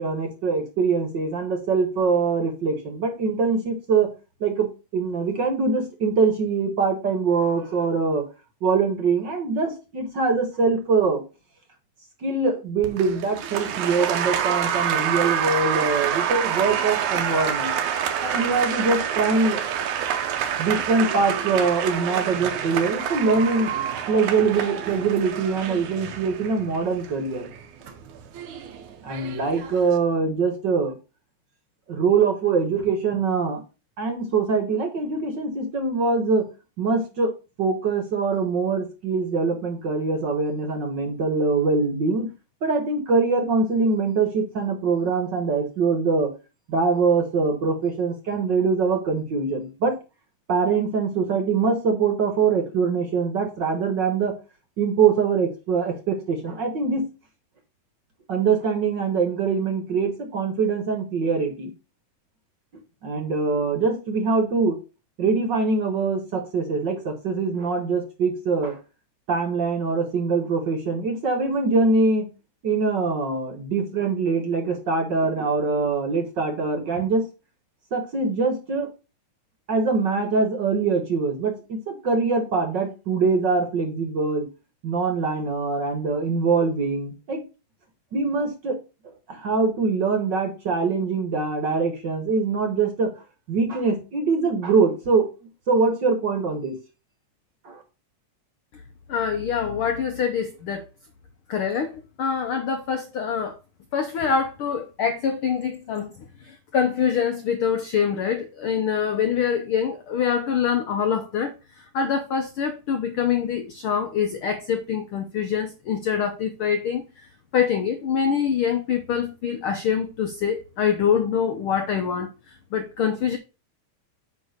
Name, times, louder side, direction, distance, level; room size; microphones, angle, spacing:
voice 1, 0.0-4.1 4.4-8.3 8.6-11.2 12.2-17.7 18.2-19.6 20.6-23.7 24.1-27.5 29.0-30.9 31.9-33.6 34.0-36.5 36.8-37.3 37.6-42.3 42.6-46.3 46.7-50.0 50.5-54.3 54.8-57.0 58.3-61.7 63.0-64.8 65.2-68.8 69.3-72.3 72.6-77.2 77.9-78.9 79.7-84.5 84.8-87.4 88.1-88.8 89.3-93.1 93.5-95.3 95.7-96.8 97.6-97.8, right 4 dB, 50° right, 1.5 m, -23 dB
Applause, 12.8-30.0, right 8 dB, 85° right, 2.4 m, -27 dB
voice 2, 99.1-100.9 101.5-103.6 103.9-106.1 106.4-117.3 117.5-123.4, left 7 dB, 90° left, 1.1 m, -25 dB
9.3 x 3.2 x 6.4 m
omnidirectional pair, 3.4 m